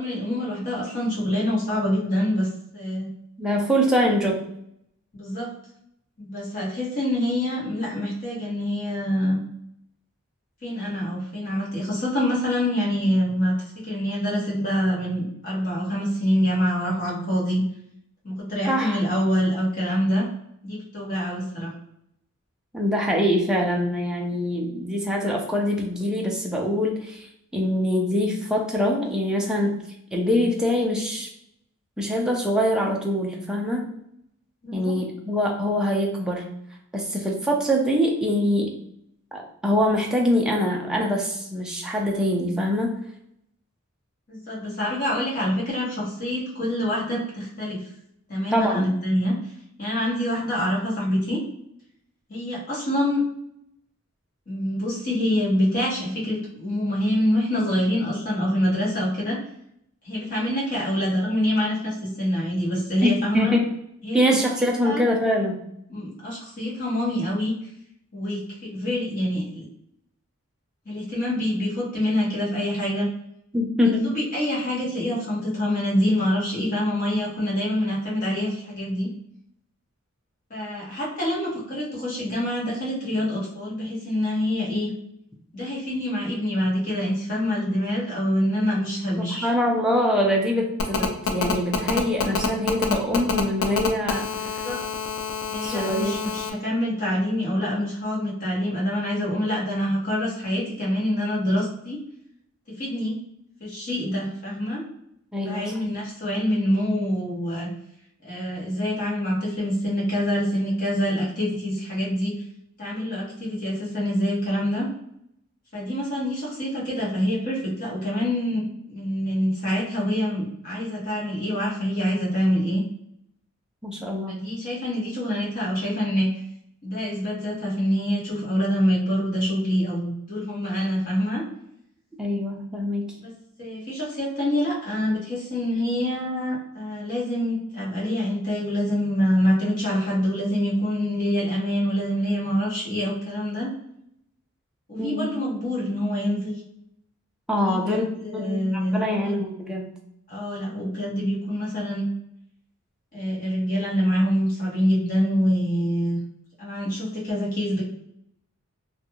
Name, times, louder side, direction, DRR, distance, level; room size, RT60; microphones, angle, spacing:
voice 1, 0.0-2.5 2.7-3.1 5.1-5.5 6.2-9.4 10.6-17.6 18.2-20.3 20.6-21.7 34.6-34.9 44.3-47.8 48.3-49.4 49.8-51.4 52.3-53.2 54.5-59.4 60.0-63.5 64.0-64.2 64.8-65.0 65.9-67.5 68.1-69.7 70.8-73.1 73.9-79.1 80.5-84.9 85.5-89.5 94.6-94.8 95.5-102.0 102.7-103.2 103.6-104.8 105.4-107.7 108.2-112.3 112.8-114.9 115.7-118.6 118.9-122.8 124.3-126.4 126.8-131.4 133.2-133.3 133.6-143.7 144.9-146.5 147.6-149.3 150.3-152.1 153.1-156.2 156.6-157.8, equal, 40° left, -6 dB, 1.2 m, -25 dB
voice 2, 3.4-4.4 18.7-19.0 22.7-27.3 27.5-29.8 30.1-31.3 32.0-33.9 34.7-36.6 36.9-38.8 39.3-42.9 48.5-48.9 63.0-63.7 64.1-65.6 73.5-74.1 89.2-94.6 95.6-96.4 105.3-105.8 123.8-124.4 132.2-133.1 145.0-145.3 147.5-148.0 148.3-149.9, equal, 5° right, -1 dB, 0.4 m, -24 dB
Telephone, 90.8-96.5, left 6 dB, 80° left, 0.4 m, -27 dB
2.5 x 2.3 x 2.8 m, 0.75 s
head